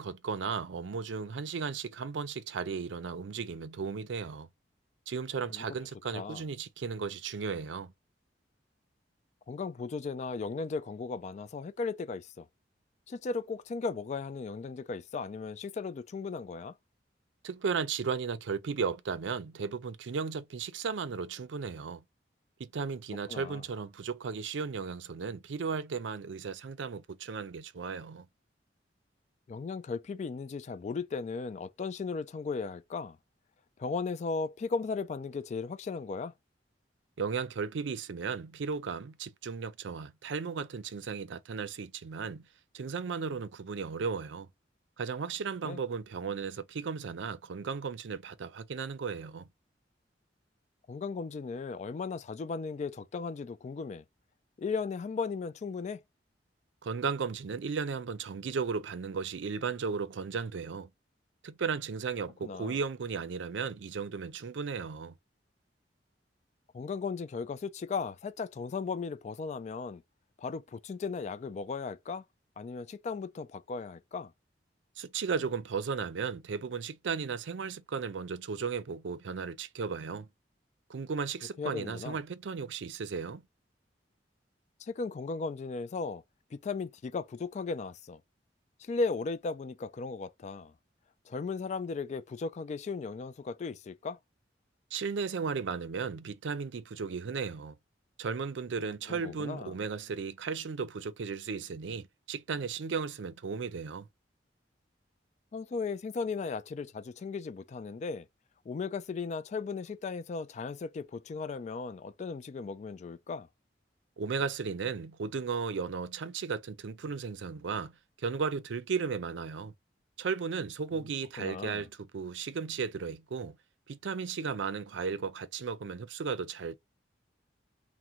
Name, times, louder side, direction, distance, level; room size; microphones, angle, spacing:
voice 1, 0.0-4.5 5.1-7.9 17.4-22.0 22.6-28.3 37.2-42.5 42.7-44.5 45.0-49.5 56.8-60.9 61.4-65.1 75.0-80.3 80.9-83.4 94.9-97.8 98.2-104.1 114.2-119.7 120.2-123.6 123.9-126.8, right 5 dB, 85° right, 0.5 m, -35 dB
voice 2, 6.1-6.4 9.5-12.5 13.1-16.7 23.3-23.6 29.5-33.2 33.8-36.3 45.6-45.8 50.9-54.0 54.6-56.0 62.4-62.8 66.7-70.0 70.4-72.2 72.6-74.3 81.6-82.2 84.8-86.2 86.5-88.2 88.8-90.7 91.3-94.2 98.8-99.7 105.5-108.3 108.7-113.5 121.4-121.9, left 4 dB, 40° left, 0.3 m, -36 dB
3.7 x 2.1 x 4.3 m
head